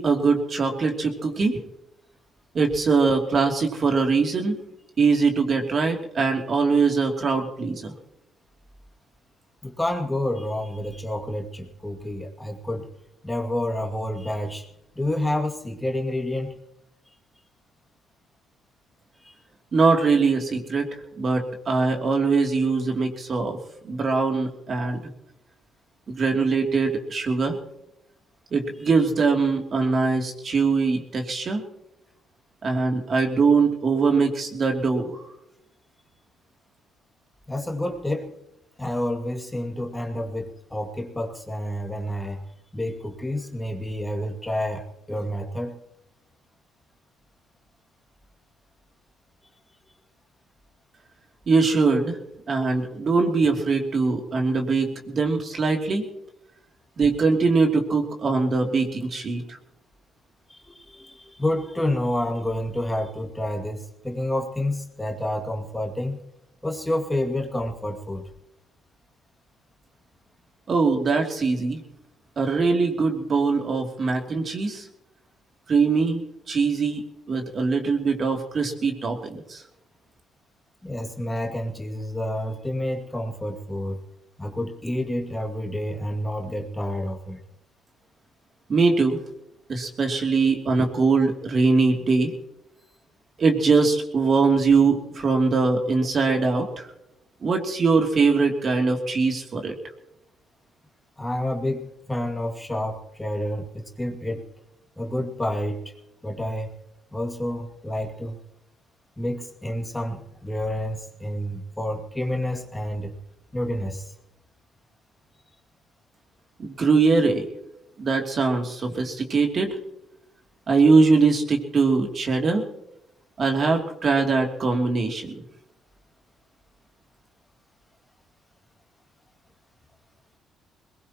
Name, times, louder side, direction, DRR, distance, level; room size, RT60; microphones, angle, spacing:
voice 1, 0.0-1.6 2.5-4.6 5.0-7.9 19.7-20.9 21.2-23.6 23.8-25.0 26.1-27.6 28.5-31.6 32.6-35.3 51.5-52.2 52.5-56.0 57.0-59.6 70.7-71.8 72.4-74.9 75.7-76.2 76.5-79.6 88.7-89.2 89.7-92.3 93.4-96.9 97.4-99.7 116.6-117.4 118.0-119.7 120.7-122.6 123.4-125.4, right 4 dB, 40° right, 3 dB, 2.8 m, -22 dB
voice 2, 9.6-12.9 13.2-14.7 14.9-16.6 19.2-19.4 28.8-28.9 37.5-38.4 38.8-42.4 42.7-45.8 60.5-66.2 66.6-68.2 80.8-84.0 84.4-87.4 101.2-104.4 105.0-105.9 106.2-106.7 107.1-108.3 109.2-113.1 113.5-114.1, left 1 dB, 10° left, 1 dB, 2.4 m, -29 dB
21.5 x 20.0 x 3.0 m, 0.86 s
cardioid pair, 90°, 0 cm